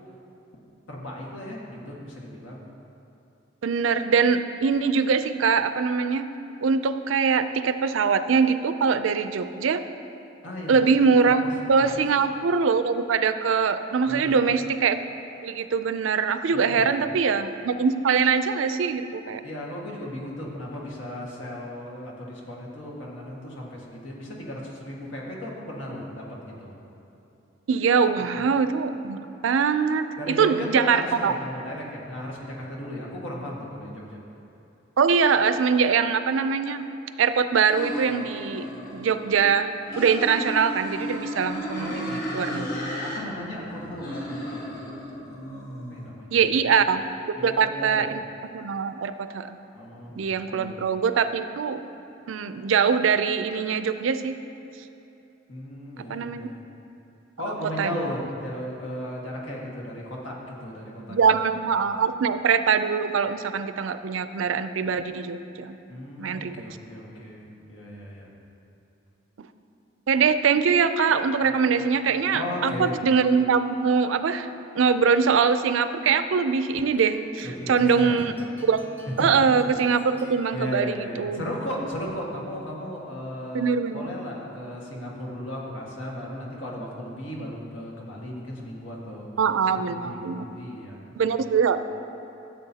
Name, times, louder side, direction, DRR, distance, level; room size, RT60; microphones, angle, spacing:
voice 1, 0.9-2.6 10.4-10.8 11.4-11.5 11.8-12.2 14.0-14.4 16.5-17.1 19.4-26.8 30.2-34.2 41.7-45.0 45.9-46.5 47.3-48.1 49.7-50.8 55.5-56.6 57.4-61.3 65.9-68.3 72.3-72.9 77.4-78.2 79.2-79.3 80.5-89.3 89.7-91.3, left 1 dB, 80° left, -3 dB, 1.7 m, -36 dB
voice 2, 3.6-6.3 6.6-9.8 10.7-15.0 15.4-19.4 27.7-31.3 35.0-36.9 37.2-39.7 40.0-42.6 46.3-47.0 47.4-48.2 48.5-49.6 50.2-51.9 52.3-54.4 56.1-56.5 57.8-57.9 61.1-65.8 66.2-66.6 70.1-74.5 74.7-78.3 78.6-78.8 79.2-81.4 83.5-84.2 89.4-90.6 91.2-91.8, right 6 dB, 90° right, 11 dB, 0.4 m, -23 dB
sound 1, 37.7-39.5 39.9-43.2 43.5-46.1, equal, 50° left, 1.4 m, -34 dB
sound 2, 77.0-82.1, equal, 10° left, 0.8 m, -44 dB
14.0 x 7.5 x 2.8 m, 2.9 s
head